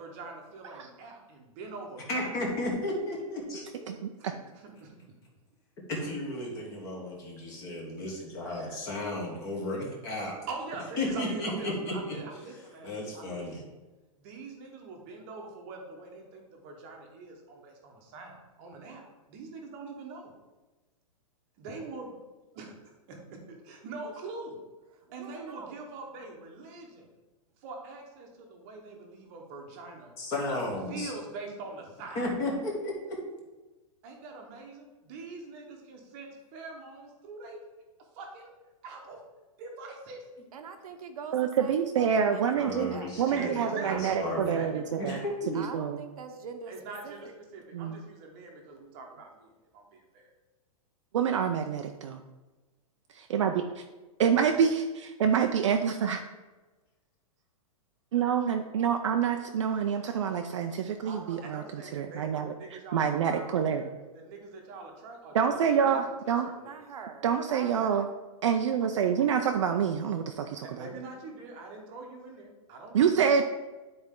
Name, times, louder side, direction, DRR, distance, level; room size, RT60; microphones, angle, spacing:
voice 1, 0.0-2.3 4.2-5.0 8.6-8.9 10.5-13.5 14.2-20.3 21.6-22.1 22.5-24.6 25.1-27.1 27.6-30.1 30.9-32.5 34.0-37.6 38.1-38.5 38.8-39.2 39.6-40.2 43.3-45.2 46.7-50.3 61.0-63.9 64.1-66.7 70.5-73.3, right 3 dB, 25° right, 1 dB, 1.0 m, -44 dB
voice 2, 2.1-3.9 5.9-10.4 11.0-11.9 12.8-13.6 30.2-31.1 32.1-33.2 42.5-44.6 45.0-45.6, left 1 dB, 15° left, -1 dB, 1.0 m, -34 dB
voice 3, 3.9-4.3 41.3-45.2 45.5-46.0 47.7-48.0 51.1-52.2 53.3-53.8 54.2-56.2 58.1-63.8 65.3-66.5 67.2-68.1 68.4-70.9 72.9-73.4, right 7 dB, 50° right, 5 dB, 0.4 m, -27 dB
voice 4, 25.1-25.8 40.5-44.4 45.5-46.7 47.0-47.3 66.6-68.1, right 6 dB, 70° right, 6 dB, 0.9 m, -44 dB
10.5 x 4.3 x 3.7 m, 1.2 s
supercardioid pair, 180°, 19 cm